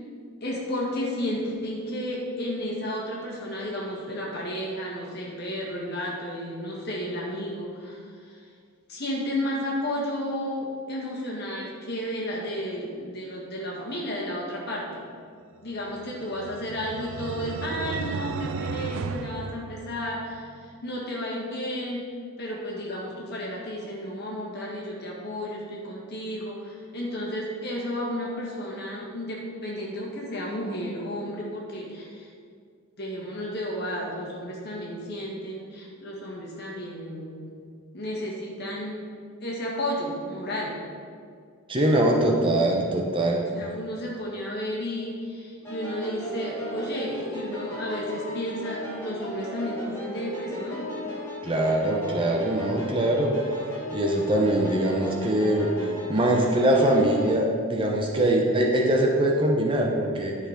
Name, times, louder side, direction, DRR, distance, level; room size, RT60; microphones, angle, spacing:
voice 1, 0.4-8.4 8.9-14.9 15.6-22.1 22.4-32.3 33.0-37.6 37.9-39.1 39.4-40.8 43.5-51.0, equal, 45° left, -3 dB, 1.8 m, -32 dB
sound 1, 15.8-20.4, right 5 dB, 65° right, 0.3 m, -35 dB
voice 2, 41.7-43.4 51.4-53.3 53.9-55.7 56.1-60.3, right 1 dB, 25° right, 0 dB, 0.7 m, -22 dB
sound 2, 45.6-57.3, equal, 10° left, 1.8 m, -36 dB
10.0 x 4.9 x 5.1 m, 2.1 s
head